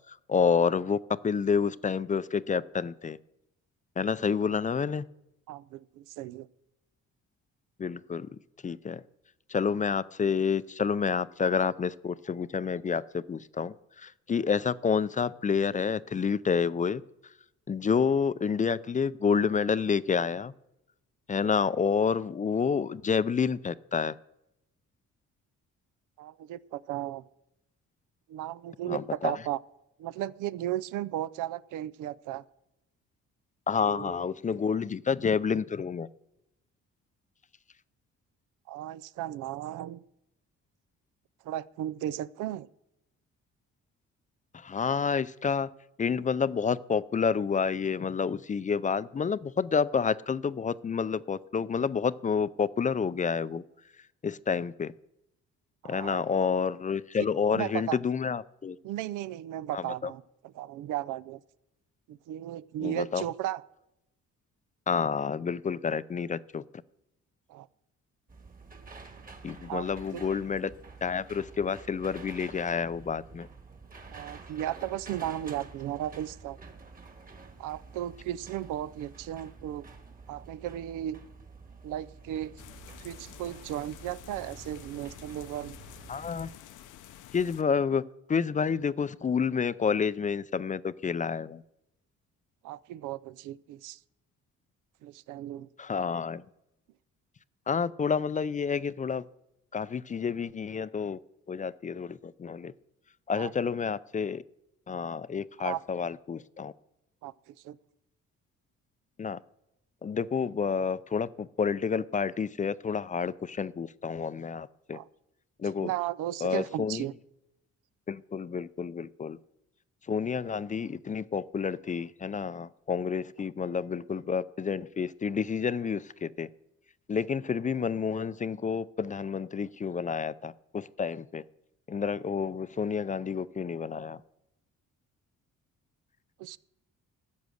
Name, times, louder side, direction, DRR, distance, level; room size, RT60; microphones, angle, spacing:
voice 1, 0.1-3.2 4.0-5.0 7.8-8.3 8.6-9.0 9.5-17.0 17.7-20.5 21.3-24.1 28.9-29.4 33.7-36.1 44.5-45.7 46.0-53.6 54.2-54.9 55.8-58.8 59.7-60.1 62.8-63.2 64.9-66.6 69.4-70.7 71.0-73.5 86.1-86.5 87.3-88.0 88.3-91.6 95.8-96.4 97.7-99.2 99.7-101.2 101.5-102.7 103.3-104.4 104.9-106.7 109.2-109.4 110.0-115.0 115.6-115.9 116.4-117.1 118.1-119.4 120.1-126.5 127.1-131.4 131.9-134.2, left 6 dB, 25° left, 17 dB, 0.4 m, -29 dB
voice 2, 5.5-6.5 26.2-27.2 28.3-29.6 30.0-32.4 33.8-34.1 34.6-34.8 38.7-40.0 41.4-42.7 55.8-56.2 57.5-58.0 58.8-60.2 60.5-61.4 62.1-63.6 67.5-67.7 69.7-69.9 70.1-70.2 74.1-76.6 77.6-79.9 80.3-81.2 81.8-82.5 83.0-85.8 92.6-94.0 95.0-95.7 103.4-103.5 105.6-105.8 107.2-107.8 114.9-115.1 115.8-117.1 136.4-136.6, right 13 dB, 85° right, 18 dB, 0.5 m, -35 dB
sound 1, 68.3-86.6, right 4 dB, 30° right, 1.7 m, -49 dB
sound 2, 82.6-87.6, left 11 dB, 80° left, 0.8 m, -50 dB
14.0 x 8.0 x 6.4 m, 0.88 s
cardioid pair, 90°, 30 cm